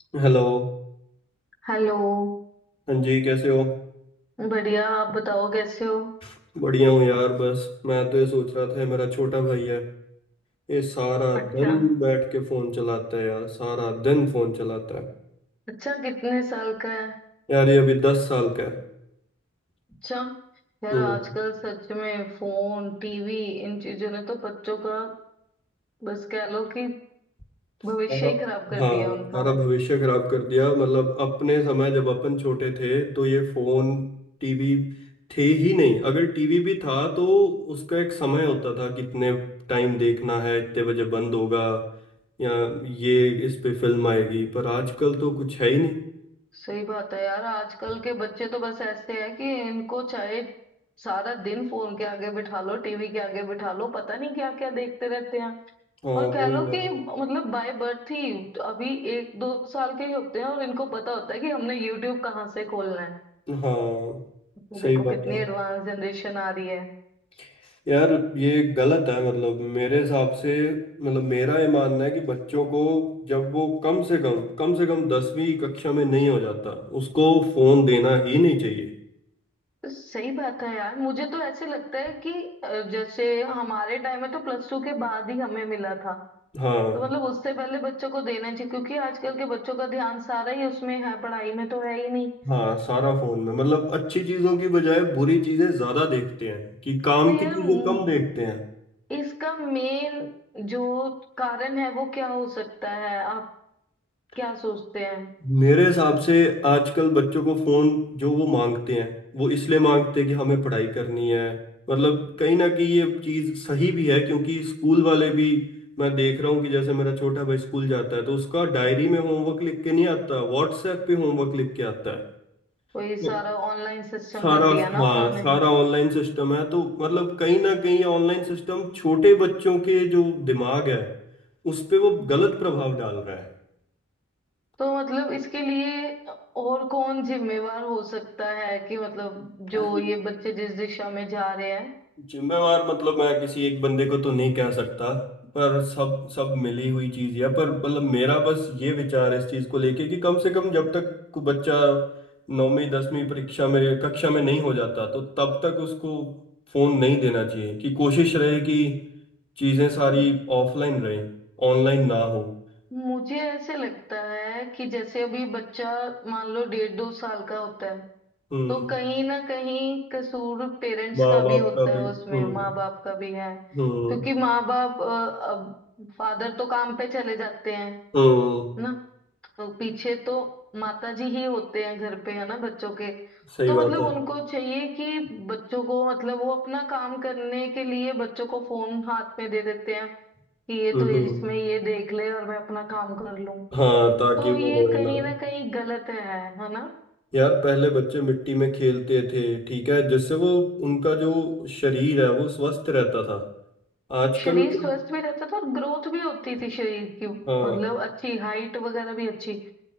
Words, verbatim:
Hello. Hello. हाँ जी, कैसे हो? बढ़िया, आप बताओ कैसे हो। बढ़िया हूँ यार। बस मैं तो ये सोच रहा था, मेरा छोटा भाई है, ये सारा अच्छा। दिन बैठ के फोन चलाता है यार, सारा दिन फोन चलाता है। अच्छा, कितने साल का है? यार ये अभी दस साल का है। अच्छा। यार हम्म। आजकल सच में फोन टीवी इन चीजों ने तो बच्चों का, बस कह लो कि भविष्य सारा, ही खराब कर दिया हाँ उनका। सारा भविष्य खराब कर दिया। मतलब अपने समय जब अपन छोटे थे तो ये फोन टीवी थे ही नहीं। अगर टीवी भी था तो उसका एक समय होता था, कितने टाइम देखना है, इतने बजे बंद होगा, या ये इस पे फिल्म आएगी। पर आजकल तो कुछ है ही नहीं। सही बात है यार, आजकल के बच्चे तो बस ऐसे है कि इनको चाहे सारा दिन फोन के आगे बिठा लो, टीवी के आगे बिठा लो, पता नहीं क्या क्या देखते रहते हैं। हाँ और कह वही लो ना। कि मतलब बाय बर्थ ही अभी एक दो साल के ही होते हैं और इनको पता होता है कि हमने यूट्यूब कहाँ से खोलना है। हाँ सही देखो बात कितनी है। एडवांस जनरेशन आ रही है। यार ये गलत है, मतलब मेरे हिसाब से। मतलब मेरा ये मानना है कि बच्चों को जब वो कम से कम कम से कम दसवीं कक्षा में नहीं हो जाता, उसको फोन देना ही नहीं चाहिए। सही बात है यार, मुझे तो ऐसे लगता है कि अ, जैसे हमारे टाइम में तो प्लस टू के बाद ही हमें मिला था। तो हाँ मतलब उससे पहले बच्चों को देना चाहिए, क्योंकि आजकल के बच्चों का ध्यान सारा ही उसमें है, पढ़ाई में तो है ही नहीं। हाँ, सारा फोन में, मतलब अच्छी चीजों की बजाय बुरी चीजें ज्यादा देखते हैं, कि काम की यार चीजें म- कम देखते हैं। इसका मेन जो कारण है वो क्या हो सकता है, आप क्या सोचते हैं? मेरे हिसाब से आजकल बच्चों को फोन जो वो मांगते हैं, वो इसलिए मांगते हैं कि हमें पढ़ाई करनी है। मतलब कहीं ना कहीं ये चीज सही भी है, क्योंकि स्कूल वाले भी, मैं देख रहा हूँ कि जैसे मेरा छोटा भाई स्कूल जाता है तो उसका डायरी में होमवर्क लिख के नहीं आता, व्हाट्सएप पे होमवर्क लिख के आता है। कोई तो सारा ऑनलाइन सिस्टम कर सारा, दिया ना हाँ उन्होंने। सारा ऑनलाइन सिस्टम है, तो मतलब कहीं ना कहीं ऑनलाइन सिस्टम छोटे बच्चों के जो दिमाग है उस पे वो गलत प्रभाव डाल रहा है। तो मतलब इसके लिए और कौन जिम्मेवार हो सकता है कि मतलब जो ये बच्चे जिस दिशा में जा रहे हैं। जिम्मेवार मतलब मैं किसी एक बंदे को तो नहीं कह सकता, पर सब सब मिली हुई चीज है। पर मतलब मेरा बस ये विचार है इस चीज को लेके कि कम से कम जब तक को बच्चा नौवीं दसवीं परीक्षा में कक्षा में नहीं हो जाता, तो तब तक उसको फोन नहीं देना चाहिए। कि कोशिश रहे कि चीजें सारी ऑफलाइन रहें, ऑनलाइन ना हो। मुझे ऐसे लगता है कि जैसे अभी बच्चा मान लो डेढ़ दो साल का होता है, तो हम्म। कहीं ना कहीं कसूर पेरेंट्स माँ का भी बाप का होता है, भी। उसमें माँ हम्म। बाप का भी है। हम्म। क्योंकि माँ बाप अ, अब फादर तो काम पे चले जाते हैं हम्म। ना, तो पीछे तो माता जी ही होते हैं घर पे, है ना, बच्चों के। सही तो बात मतलब है। उनको चाहिए कि बच्चों को, मतलब वो अपना काम करने के लिए बच्चों को फोन हाथ में दे देते हैं कि ये तो हम्म। इसमें ये देख ले और मैं अपना काम कर लूं। हाँ, ताकि तो वो ये रोए ना। कहीं ना कहीं गलत है है ना। यार पहले बच्चे मिट्टी में खेलते थे, ठीक है, जिससे वो उनका जो शरीर है वो स्वस्थ रहता था। आजकल शरीर तो, स्वस्थ भी रहता था और ग्रोथ भी होती थी शरीर की, हाँ मतलब अच्छी हाइट वगैरह भी अच्छी।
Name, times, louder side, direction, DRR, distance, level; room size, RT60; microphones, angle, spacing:
voice 1, 0.1-0.7 2.9-3.8 6.5-9.8 10.7-15.1 17.5-18.8 20.9-21.2 28.1-28.3 28.7-34.0 34.4-34.9 35.3-39.4 39.7-41.8 42.4-46.0 56.0-56.8 63.5-64.2 64.8-65.4 67.9-78.9 86.5-87.0 92.4-98.6 105.4-111.6 111.9-115.6 116.0-122.2 123.2-123.3 124.4-131.1 131.6-133.4 139.7-139.9 142.3-145.2 145.5-152.0 152.5-156.3 156.7-159.0 159.6-161.3 161.6-162.5 168.5-168.9 171.1-172.6 173.7-174.2 178.1-178.7 183.6-184.1 190.9-191.4 193.7-195.3 197.3-203.5 204.1-204.9 207.5-207.8, left 1 dB, 25° left, 2 dB, 2.0 m, -22 dB
voice 2, 1.6-2.3 4.4-6.1 11.6-11.9 15.8-17.2 20.0-20.3 20.8-25.1 26.0-26.9 27.8-29.5 46.5-50.5 51.0-55.5 56.1-63.1 64.7-66.9 79.8-86.2 86.9-92.3 97.3-98.0 99.1-100.3 100.5-101.1 101.4-103.4 104.3-105.3 122.9-125.6 132.2-132.4 134.8-141.9 160.2-160.3 162.9-168.0 168.7-173.6 174.1-175.7 176.0-178.0 178.8-179.0 179.6-183.4 183.7-190.1 190.7-193.6 194.4-196.9 204.3-209.7, equal, 5° left, -2 dB, 1.5 m, -29 dB
22.0 x 9.2 x 5.0 m, 0.77 s
head